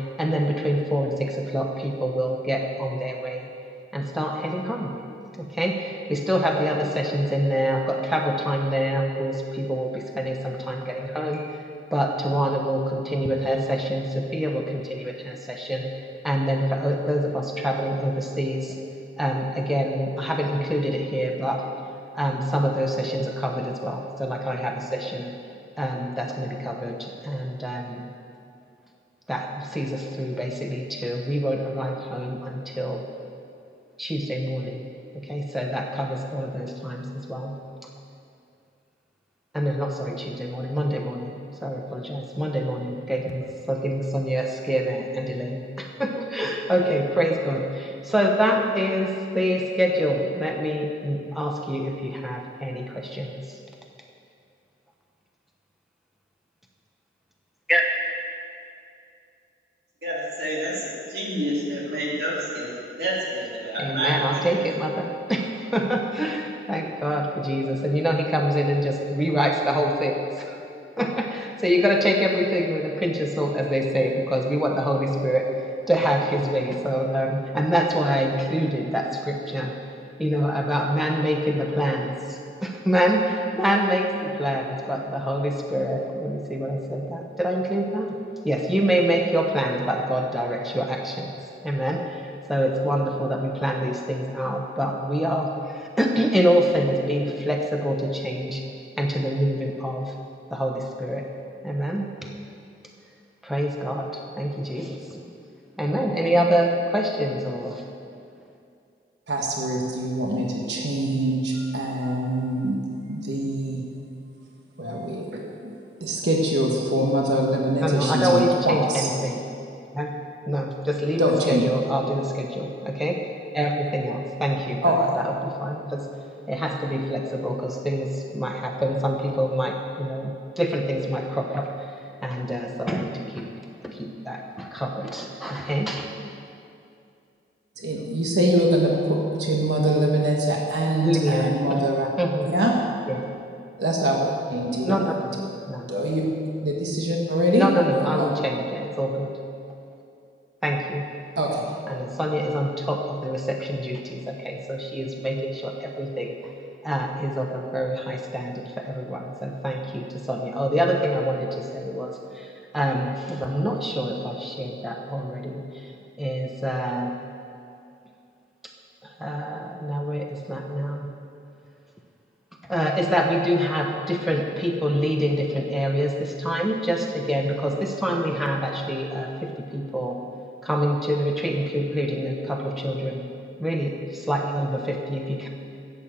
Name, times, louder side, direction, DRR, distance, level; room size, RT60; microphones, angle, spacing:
voice 1, 0.0-3.5 3.9-5.0 5.4-11.5 11.9-15.9 16.2-18.8 19.2-21.6 22.1-25.3 25.8-28.0 29.3-33.0 34.0-34.8 35.1-37.6 39.5-53.4 57.7-58.2 63.8-70.5 71.0-75.4 75.9-79.8 80.2-88.1 88.4-91.3 91.6-92.2 92.5-98.6 99.0-100.1 100.5-101.3 101.6-102.0 103.4-104.1 104.4-105.2 105.8-107.8 117.8-119.4 119.9-120.1 120.5-121.2 121.5-123.2 123.5-126.1 126.5-131.7 132.2-133.5 133.8-136.0 141.0-141.4 141.7-141.9 142.2-142.5 143.1-143.2 144.8-145.4 145.7-145.9 147.5-149.4 150.6-151.1 151.9-156.4 156.8-162.5 162.7-165.7 166.2-167.1 169.2-171.2 172.6-180.2 180.6-183.3 183.6-185.5, equal, ahead, 0 dB, 0.9 m, -26 dB
voice 2, 60.0-62.7 63.0-64.4, right 1 dB, 65° right, -4 dB, 3.1 m, -28 dB
voice 3, 109.3-112.8 113.1-113.8 114.8-115.7 116.0-119.1 121.2-121.6 124.8-125.2 137.8-142.1 142.4-142.7 143.8-145.0 145.9-146.3 146.6-147.7 148.0-148.3 151.4-151.6, right 1 dB, 85° right, 0 dB, 1.4 m, -23 dB
13.0 x 8.8 x 7.5 m, 2.5 s
head